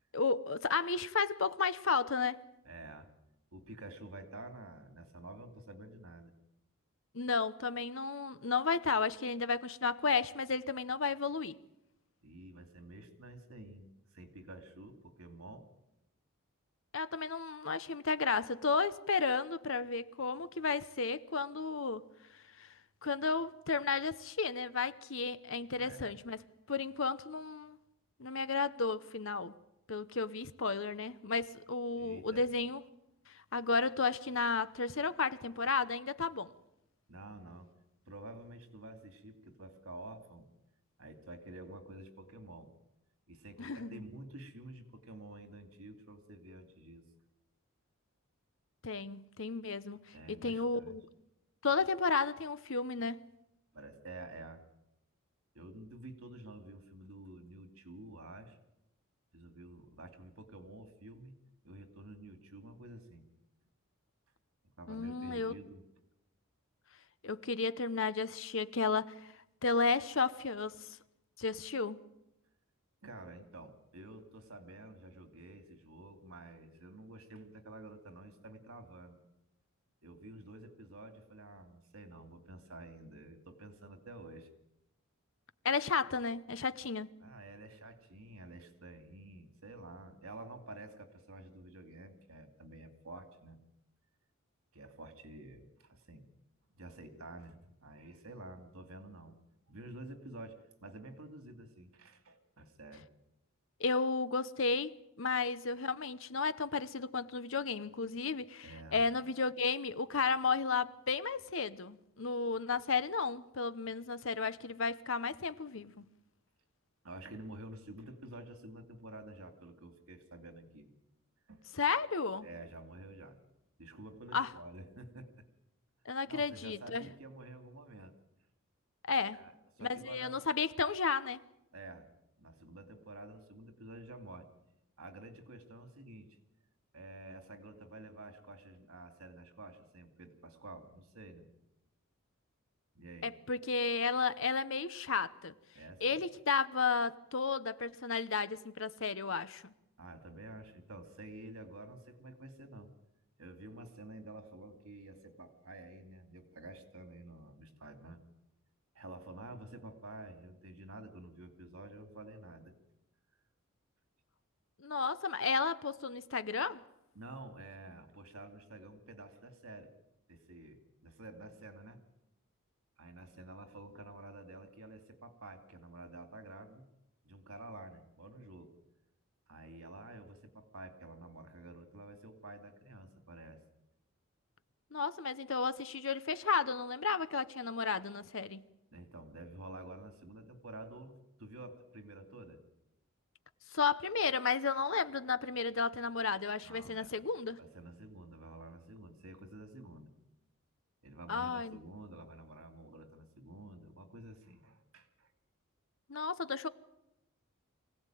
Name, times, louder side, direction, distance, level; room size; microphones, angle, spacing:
voice 1, 0.1-2.4 7.1-11.5 16.9-22.0 22.6-22.7 23.0-26.4 26.7-27.8 28.2-29.5 29.9-32.8 33.5-36.5 43.6-44.0 48.8-50.0 50.3-51.0 51.6-53.2 64.9-65.5 67.2-69.3 69.6-70.8 71.4-72.0 85.6-87.1 103.8-104.9 105.2-116.0 121.7-122.4 124.3-124.5 126.0-127.0 129.1-129.4 129.8-131.4 143.2-145.5 146.0-149.7 164.8-166.8 184.9-188.6 193.7-197.6 201.3-201.8 206.1-206.7, left 5 dB, 65° left, 0.9 m, -33 dB
voice 2, 2.6-3.1 3.5-6.3 12.2-15.7 25.7-26.1 32.0-32.5 37.1-37.7 38.1-40.5 41.0-42.7 43.3-47.0 50.1-51.0 53.7-54.6 55.5-58.6 59.3-61.3 61.6-63.2 64.8-65.8 73.0-79.2 80.0-84.5 87.2-93.6 94.7-96.3 96.8-99.4 99.7-103.0 108.6-109.0 117.0-120.9 121.5-121.6 122.4-123.4 123.8-125.3 126.3-128.1 129.3-129.5 129.8-130.4 131.7-132.1 132.4-134.5 135.0-136.4 136.9-141.5 142.9-143.3 145.7-146.2 150.0-152.9 153.4-158.2 158.9-162.7 167.1-169.9 170.3-170.8 171.0-172.0 173.0-176.8 177.2-178.7 179.5-183.6 188.9-192.6 196.6-197.2 197.6-200.1 201.0-205.3, right 2 dB, 90° right, 2.8 m, -50 dB
24.5 x 17.0 x 9.2 m
head